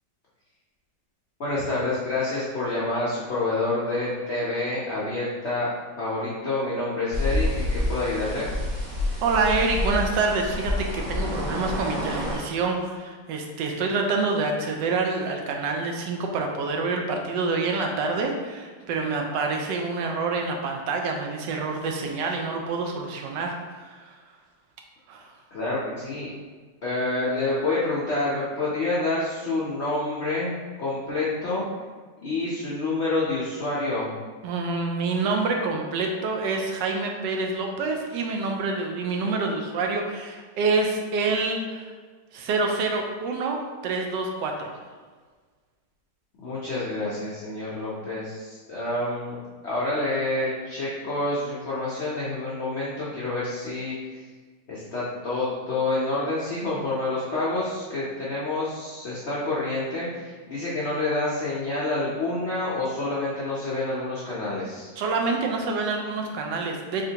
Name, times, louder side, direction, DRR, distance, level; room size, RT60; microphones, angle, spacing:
voice 1, 1.4-5.7 6.0-8.5 25.5-26.3 26.8-31.6 32.2-34.1 46.4-54.2 54.7-64.9, left 2 dB, 65° left, -8 dB, 0.6 m, -28 dB
sound 1, 7.1-12.4, left 1 dB, 55° right, 1.8 m, -28 dB
voice 2, 9.2-24.0 25.1-25.3 34.4-41.9 42.3-44.8 65.0-67.0, right 3 dB, 75° right, 2 dB, 1.2 m, -27 dB
3.6 x 3.5 x 2.8 m, 1.4 s
omnidirectional pair, 1.9 m